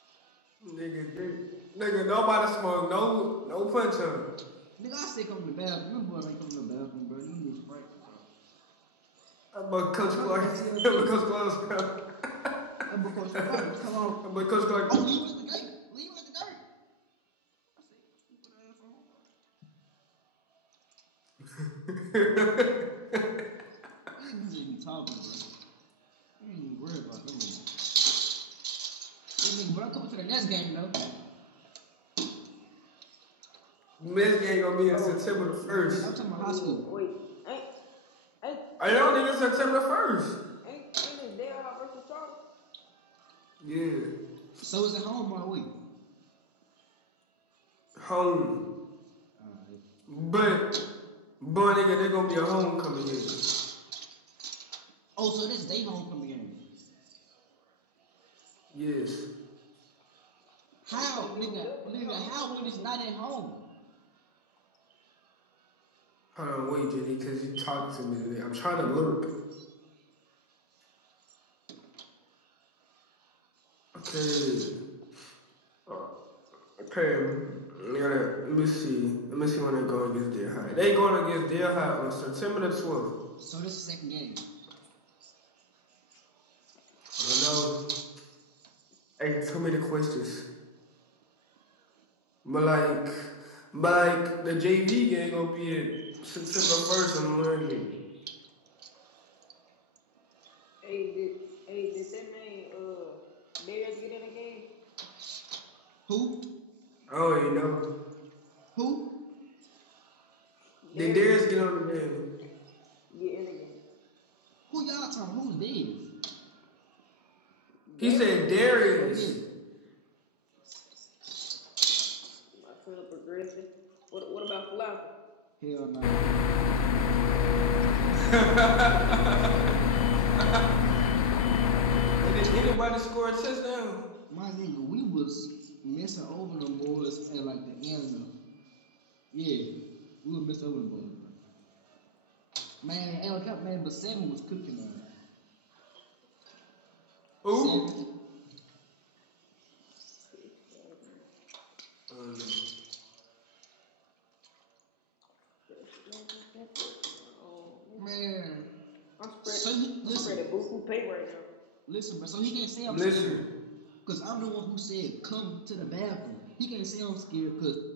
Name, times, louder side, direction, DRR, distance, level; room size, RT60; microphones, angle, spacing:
voice 1, 0.7-1.3 1.7-4.2 9.6-10.5 10.8-11.8 13.3-13.6 14.2-14.9 21.5-22.7 23.1-23.2 24.2-24.3 34.0-36.1 38.8-40.3 43.6-44.1 47.9-48.6 50.1-50.6 51.4-53.4 58.7-59.2 66.4-69.1 74.1-74.7 75.1-75.3 75.9-76.1 76.9-77.4 77.7-83.1 87.2-87.7 89.2-90.4 92.4-95.9 96.2-97.9 107.1-107.8 110.9-112.2 118.0-119.3 128.1-129.4 130.3-130.6 132.2-134.0 147.4-147.7 152.1-152.5 162.9-163.4, left 1 dB, ahead, -2 dB, 1.4 m, -27 dB
voice 2, 4.8-7.8 10.0-11.1 12.9-14.2 14.9-16.6 18.8-18.9 24.2-25.6 26.4-31.1 32.2-32.4 35.6-36.9 39.2-39.3 40.9-41.1 44.6-45.7 49.4-49.8 50.7-50.9 52.5-52.6 52.8-54.1 54.4-54.6 55.2-56.5 60.9-63.6 67.5-67.8 74.0-74.7 83.4-84.4 87.0-88.1 94.9-95.0 95.9-97.2 98.3-98.4 103.5-103.6 105.0-105.6 106.1-106.3 108.8-109.0 114.7-116.0 116.2-116.4 119.0-119.4 120.7-120.8 121.2-122.4 124.4-124.6 125.6-126.2 132.4-132.5 133.4-133.6 134.3-135.5 135.8-138.3 139.3-139.7 140.2-141.3 142.5-145.0 147.5-147.9 152.3-152.8 156.1-156.4 156.7-157.2 158.0-158.6 159.4-160.4 161.9-163.5 164.1-167.8, right 6 dB, 80° right, 8 dB, 1.0 m, -34 dB
voice 3, 34.9-35.3 36.3-37.1 37.4-37.6 38.4-39.2 40.6-42.3 60.9-62.9 100.8-101.3 101.7-103.2 103.6-104.6 110.6-111.3 112.4-112.5 113.1-113.8 117.9-118.5 122.5-123.6 124.1-125.0 127.9-128.1 128.4-128.5 128.9-129.9 150.3-150.4 150.7-151.2 155.7-156.9 157.4-158.0 159.2-159.6 160.2-161.4, left 8 dB, 20° left, 5 dB, 0.5 m, -38 dB
sound 1, 126.0-132.8, left 6 dB, 65° left, 0.6 m, -25 dB
10.5 x 4.5 x 4.6 m, 1.2 s
hypercardioid pair, 145°, 20 cm